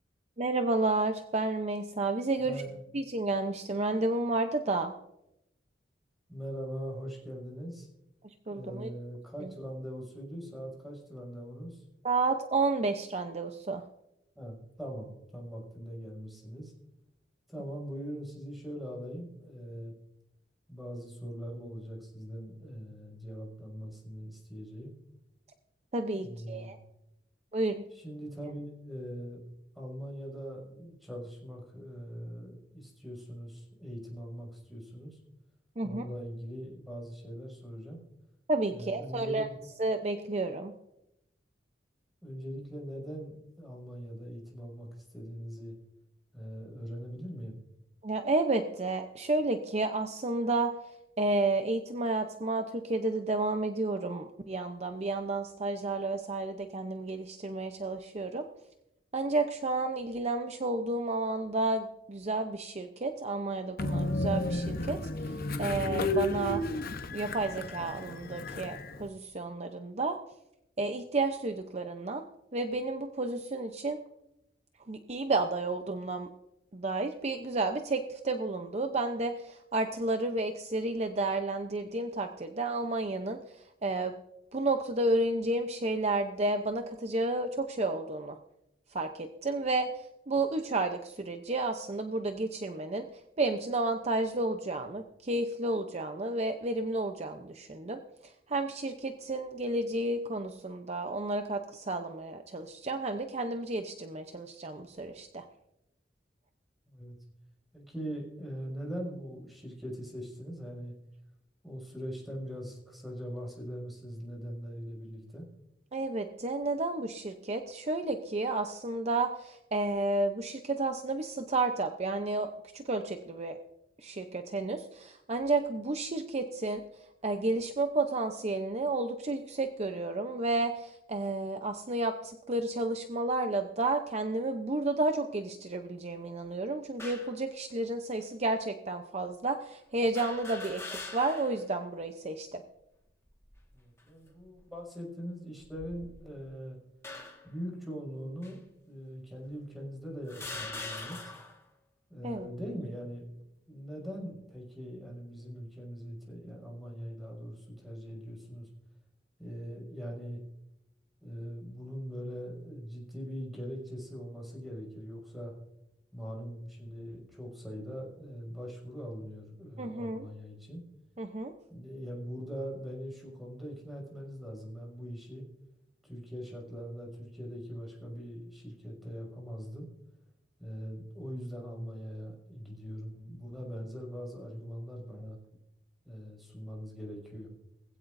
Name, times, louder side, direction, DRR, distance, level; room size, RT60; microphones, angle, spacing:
voice 1, 0.4-2.6 2.9-4.9 8.5-8.9 9.4-9.5 12.0-13.9 25.9-26.8 27.5-27.9 35.8-36.0 38.5-39.5 39.8-40.7 48.0-58.4 59.1-66.6 67.1-70.2 70.8-72.2 72.5-74.0 74.9-76.3 76.7-84.2 84.5-88.4 88.9-93.1 93.4-105.5 115.9-122.5 122.7-123.6 124.0-142.6 152.2-152.5 169.8-170.3 171.2-171.5, right 2 dB, 35° right, 6 dB, 0.7 m, -31 dB
voice 2, 2.4-2.9 6.3-7.9 8.5-11.8 14.4-16.7 17.5-19.9 20.7-24.9 26.1-26.8 27.9-29.4 29.8-35.2 35.8-38.0 38.7-39.4 42.2-45.8 46.3-47.6 106.9-107.2 107.7-110.9 111.6-115.5 143.7-146.8 147.4-148.6 148.9-151.3 152.1-153.3 153.7-158.7 159.4-160.4 161.2-165.5 166.1-170.8 171.7-175.5 176.0-179.9 180.6-185.4 186.0-187.5, equal, ahead, -3 dB, 5.8 m, -41 dB
Train, 63.8-69.1, left 2 dB, 55° left, 0.9 m, -32 dB
sound 1, 137.0-137.4 138.2-138.3 140.1-141.6 142.0-142.1 143.3-143.7 144.4-144.7 145.6-146.4 147.0-147.5 148.4-148.5 149.4-149.5 150.3-151.6, left 2 dB, 15° left, 1.7 m, -42 dB
20.0 x 16.0 x 2.6 m, 0.86 s
head